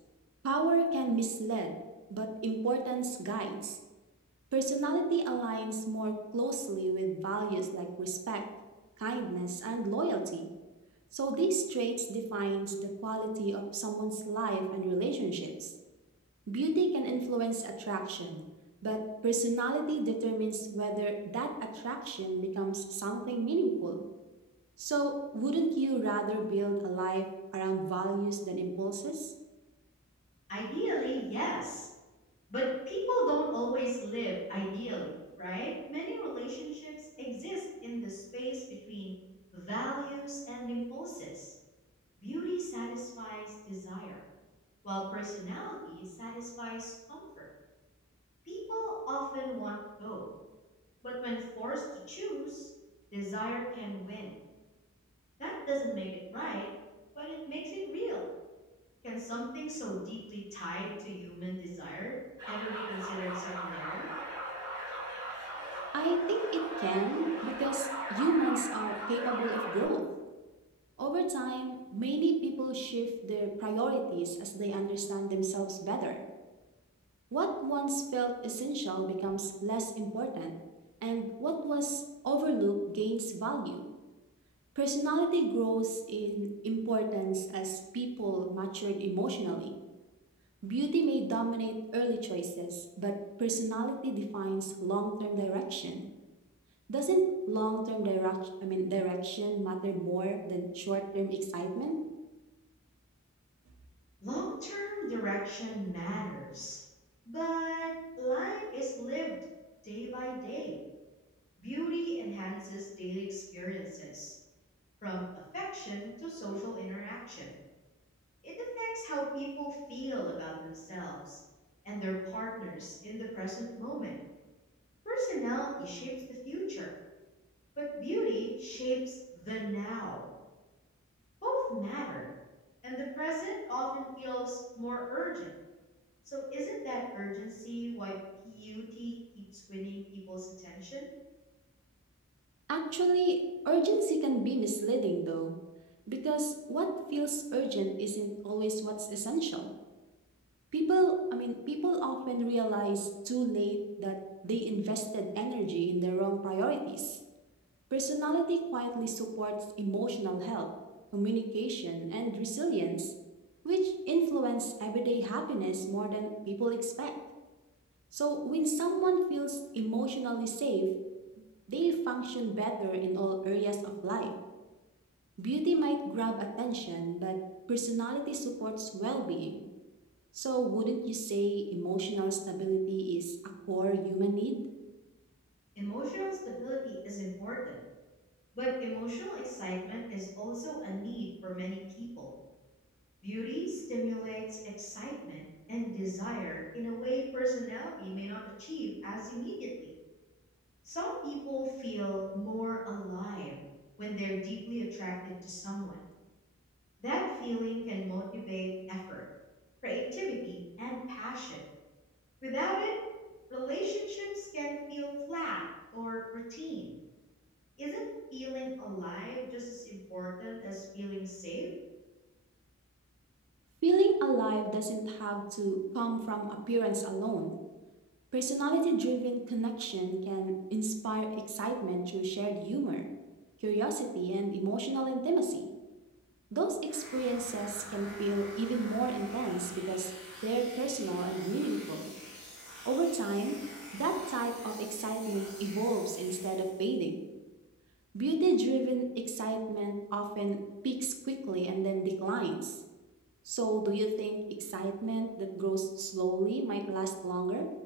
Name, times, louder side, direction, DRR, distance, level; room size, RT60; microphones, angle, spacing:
voice 1, 0.4-1.8 2.1-3.8 4.5-8.4 9.0-10.5 11.1-15.7 16.5-18.4 18.8-24.0 24.8-27.3 27.5-29.3 65.9-70.0 71.0-76.2 77.3-80.5 81.0-83.9 84.8-89.7 90.6-96.1 96.9-102.0 142.7-143.4 143.6-145.5 146.1-149.7 150.7-154.2 154.4-157.2 157.9-160.7 161.1-163.1 163.6-167.1 168.1-170.9 171.7-173.8 174.0-174.3 175.4-177.4 177.7-179.6 180.3-183.3 183.7-184.6 223.8-227.6 228.3-233.1 233.6-235.7 236.5-240.1 240.4-242.1 242.8-243.6 243.9-247.3 248.1-252.7 253.5-254.4 254.7-257.7, right 3 dB, 70° right, 5 dB, 0.4 m, -32 dB
voice 2, 30.5-31.9 32.5-38.6 38.9-39.1 39.5-41.5 42.2-44.2 44.8-47.5 48.4-50.2 51.0-52.7 53.1-54.3 55.4-56.7 57.1-58.2 59.0-62.2 62.5-64.1 104.2-106.8 107.2-109.3 109.8-110.8 111.6-114.3 115.0-115.2 115.5-117.5 118.4-121.4 121.8-124.1 125.0-126.9 127.8-130.2 131.4-132.3 132.8-135.5 136.3-138.2 138.4-140.0 140.3-141.1 185.8-187.8 188.5-192.3 193.2-199.9 200.8-203.5 204.0-206.0 207.0-209.2 209.8-211.6 212.4-213.0 213.5-215.6 215.9-216.9 217.8-221.7, right 1 dB, 30° left, -6 dB, 1.3 m, -37 dB
sound 1, 62.4-69.9, right 1 dB, 15° right, 1.1 m, -39 dB
sound 2, 236.8-247.0, equal, 5° left, 1.5 m, -48 dB
4.3 x 3.6 x 2.7 m, 1.2 s
head